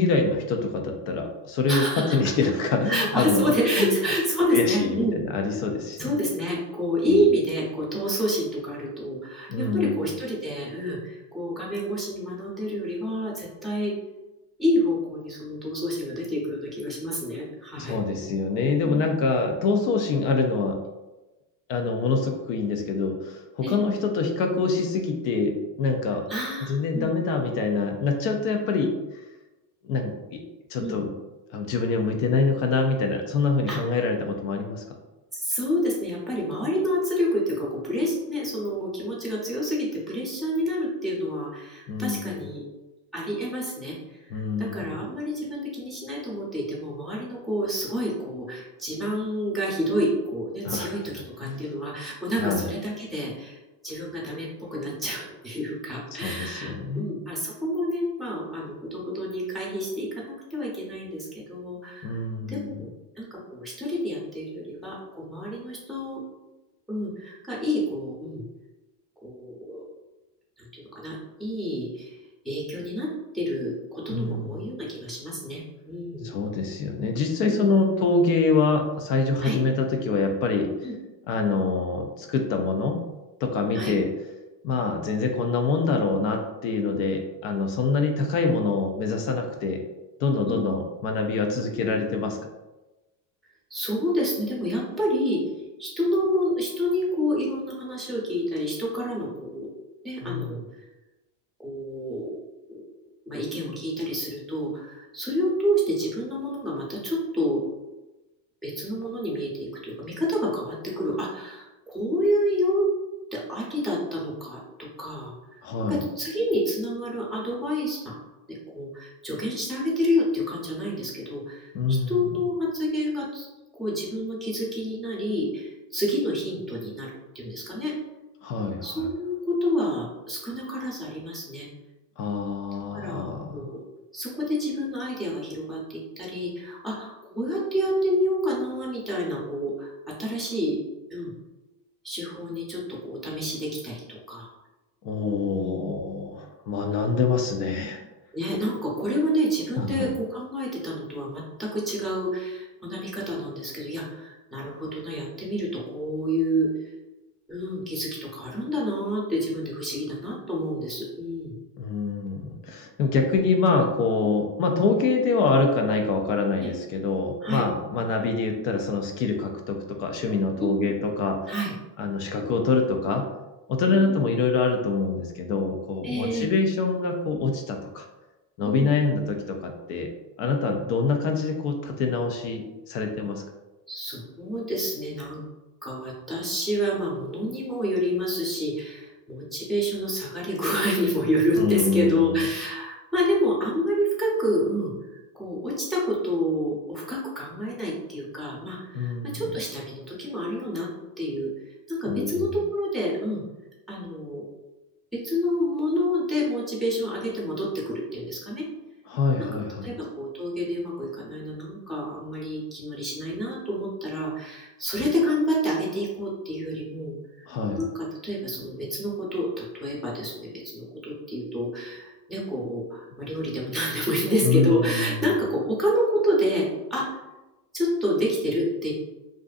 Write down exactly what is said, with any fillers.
嫌いな人とかだったら、それを糧にしてなんか、ああ、そうでの、すそうですね。悔しいみたいなありそうですしね。そうですね。こう、いい意味で、こう、闘争心とかあると、うやっぱりこう一ん。人で、うん、こう画面越しに学んでるよりは、絶対いい方向にその闘争心が出ていくような気がしますね。はい。そうですよね。でもなんうん。か、闘争心あるのは、あの、ものすごくいいんですけど、ええ。他の人と比較をしすぎて、なんか、ああ、全然うん、ダメだみたいな、なっちゃうとやっぱり、なんいちょっうん。と、あ、自分には向いてないのかなみたいな、そんな風にあ、考えられたこともありますか？そうですね、やっぱり周りの圧力っていうか、こうプレッシね、その気持ちが強すぎてプレッシャーになるっていうのはう確かん。にありえますね。うだからあんん。まり自分で気にしないと思っていても、周りのこうすごいこう自慢がひどい、こうね、強いあ、時とかっていうのは、もうなんかそれはい。だけで自分がダメっぽくなっちゃうっていうか、そうですよね。うん、まあ、そこもね、まあ、あの、ほどほどに回避していかなくてはいけないんですけど、うでも、ん。なんかこう一人でやっているよりは、こう周りの人、うん、がいいこう、うん、こう、なんていうのかな、いい影響になってることの方が多うん。いような気がしますね。うん。そうですよね。実際その陶芸は最初はい。始めた時はやっぱり、うん。あの、作ったものとか見はい。て、まあ、全然こんなもんだろうなっていうので、あの、そんなに高いものを目指さなくて、どんどんどんうん。どん学びは続けられてますか？そうですね。でもやっぱり、人のも人にこういろんな話を聞いたり、人からのこう、ね、あの、うん。こう、まあ、意見を聞いたりすると、それを通して自分のものがまたちょっと別のものに見えていくというか、見方が変わってくる。あ、こういう色ってありだったのかとか、やっぱりはい。次に繋がるアドバイスあ、ね、こう助言してあげてるよっていう感じじゃないんですけど、う人のん。発言がつこう自分の気づきになり、次のヒントになるっていうんですかね。はいそういはい。うことは少なからずありますね。だから、あこう、そこで自分のアイデアが広がっていったり、あ、こうやってやってみようかなみたいな、こう、新しい、うん、手法にちょっとこう、お試しできたりとか。あ、うん。おお、学んでますね。ね、なんかこれはね、自分でこう考えてたのとは全く違う学び方なんですけど、いや、なるほどな、やってみるとこういう、うん、気づきとかあるんだなって自分で不思議だなと思うんです。うん。うーん。でも逆に、まあ、こう、ま、統計ではあるかないかわからないえ、ですけど、はい。まあ、学びで言ったらそのスキル獲得とか、趣味の陶うん。芸とか、はい。あの、資格を取るとか、大人になってうん。も色々あると思うんですけど、こう、モチええベーションがこう落ちたとか、伸びうん。悩んだ時とかって、あなたはどんな感じでこう立て直しされてますか？そうですね、なんか私は、ま、ものにもよりますし、モチベーションの下がり具合にもよるうんですけど、ーん。ま、でもあんまり深く、うん、こう落ちたことを深く考えないっていうか、ま、うま、ちょっとん。下火の時もあるよなっていう、なんかう別のとこん。ろで、うん、あの、別のものでモチベーションを上げて戻ってくるっていうんですかね。はいなんかはいはい。例えばこう陶芸でうまくいかないな、なんかあんまり気乗りしないなと思ったら、それで頑張ってあげていこうっていうよりも、はい。なんか例えばその別のことを例えばですね、別のことっていうと、ね、こう、ま、料理でも何でもいいんですうけど、なんん。かこう他のことで、あ、ちょっとできてるって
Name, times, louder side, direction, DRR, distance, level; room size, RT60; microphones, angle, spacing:
voice 1, 0.0-3.5 3.8-4.0 4.5-6.1 7.1-7.2 9.5-10.0 17.8-20.8 21.7-26.2 26.7-28.9 29.8-30.4 30.7-31.1 31.5-34.8 41.9-42.4 44.3-45.0 50.6-51.0 51.4-51.6 52.4-52.7 56.1-57.1 62.0-62.8 74.1-74.6 76.2-80.7 81.3-83.0 83.4-84.1 84.6-89.8 90.2-92.4 100.2-100.6 115.6-116.0 121.7-122.1 128.4-129.1 132.2-133.7 145.0-148.0 149.8-150.1 161.8-171.4 172.0-173.3 173.7-178.1 178.6-180.1 180.4-183.4 191.6-192.4 198.9-199.4 202.0-202.6 209.1-209.8 217.5-217.8 224.4-225.2, left 4 dB, 85° left, 3 dB, 0.6 m, -25 dB
voice 2, 1.7-2.2 2.9-5.2 6.0-13.9 14.6-18.0 23.6-23.8 26.3-27.1 30.8-31.0 33.7-33.8 35.3-42.6 43.1-44.0 44.3-53.6 53.8-62.2 62.5-62.9 63.2-66.2 66.9-68.4 69.2-69.8 70.6-72.1 72.4-76.3 77.4-77.7 79.4-79.6 80.8-80.9 83.7-83.9 90.5-90.7 93.7-95.4 95.8-99.7 100.0-100.6 101.6-102.3 102.7-102.8 103.3-107.6 108.6-112.9 113.3-115.3 115.9-118.2 118.5-123.5 123.8-127.9 128.8-131.7 132.9-133.8 134.1-140.8 141.1-141.3 142.0-144.5 145.4-146.0 148.3-156.7 157.5-161.5 166.6-166.7 167.4-167.6 170.6-170.9 171.5-171.7 173.8-174.1 176.0-176.5 178.6-178.9 183.9-185.4 185.8-194.9 195.4-200.9 201.2-201.5 201.9-203.4 203.9-204.4 205.1-208.7 209.4-217.5 217.8-227.1 227.7-228.9, equal, ahead, -4 dB, 0.6 m, -28 dB
2.5 x 2.4 x 2.4 m, 1.1 s
cardioid pair, 125°, 48 cm